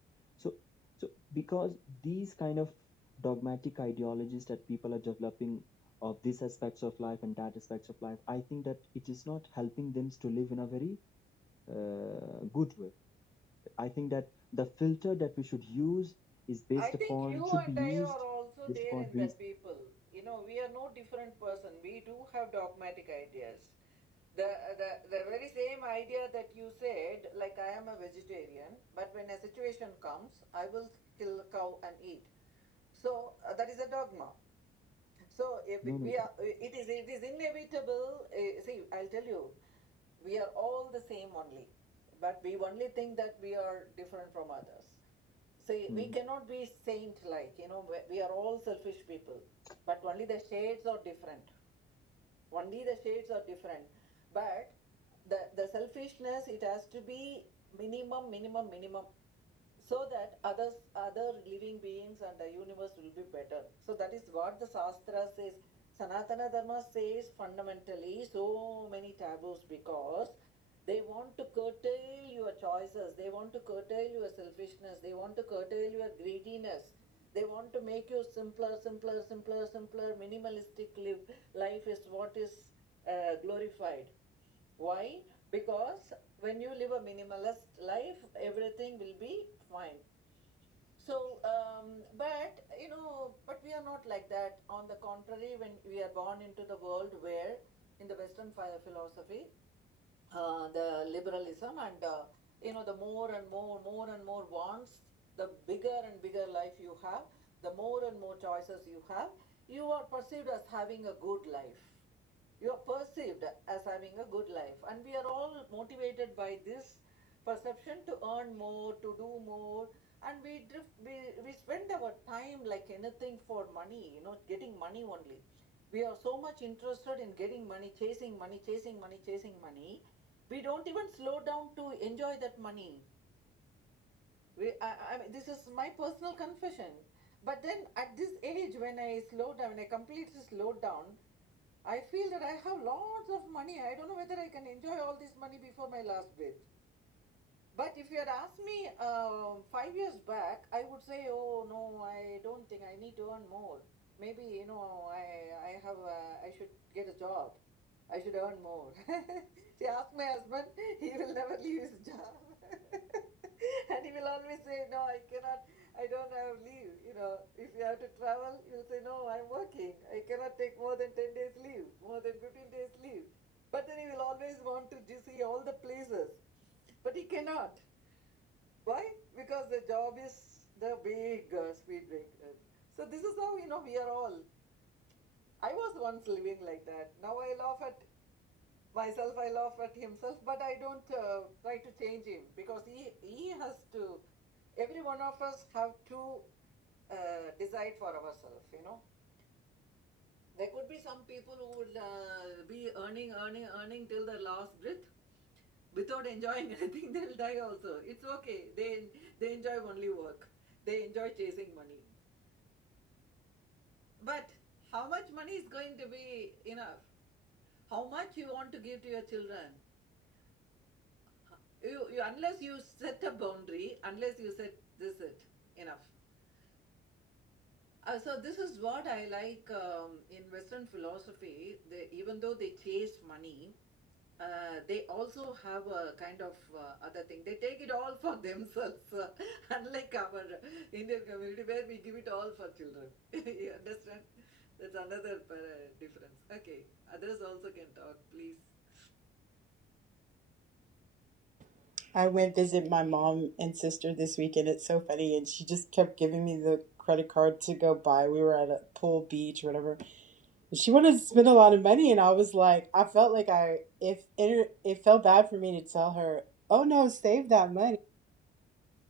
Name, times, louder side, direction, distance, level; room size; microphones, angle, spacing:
voice 1, 1.0-2.7 3.2-5.6 6.0-8.8 9.0-11.0 11.7-12.9 13.8-14.3 14.5-16.1 16.5-18.1 18.7-19.3 35.8-36.1 45.9-46.0, left 4 dB, 20° left, 0.5 m, -37 dB
voice 2, 16.8-23.6 24.3-30.9 31.2-32.2 32.9-34.3 35.3-39.5 40.2-41.7 42.1-44.9 45.7-49.4 49.9-51.4 52.5-53.9 54.3-54.7 55.2-57.4 57.7-59.1 59.8-65.6 66.0-70.3 70.9-76.9 77.3-82.6 83.0-84.1 84.8-90.0 91.0-97.6 98.0-99.5 100.3-102.3 102.6-105.0 105.4-107.3 107.6-109.3 109.7-111.9 112.6-116.9 117.5-125.4 125.9-130.0 130.5-133.0 134.6-137.0 137.4-141.2 141.8-146.5 147.7-153.8 154.2-157.5 158.1-163.2 163.6-173.3 173.7-176.3 177.0-177.7 178.9-182.6 183.0-184.4 185.6-187.9 188.9-194.2 194.8-196.4 197.1-199.0 200.5-205.0 205.9-210.4 210.8-212.2 214.2-214.6 214.9-217.0 217.9-219.8 221.8-225.4 225.8-226.0 228.0-233.7 234.4-248.6 248.9-249.1, right 5 dB, 60° right, 2.3 m, -41 dB
voice 3, 252.1-256.8 257.1-260.1 260.7-266.4 266.7-268.0, right 6 dB, 40° right, 0.9 m, -26 dB
10.5 x 3.9 x 6.5 m
cardioid pair, 90°, 20 cm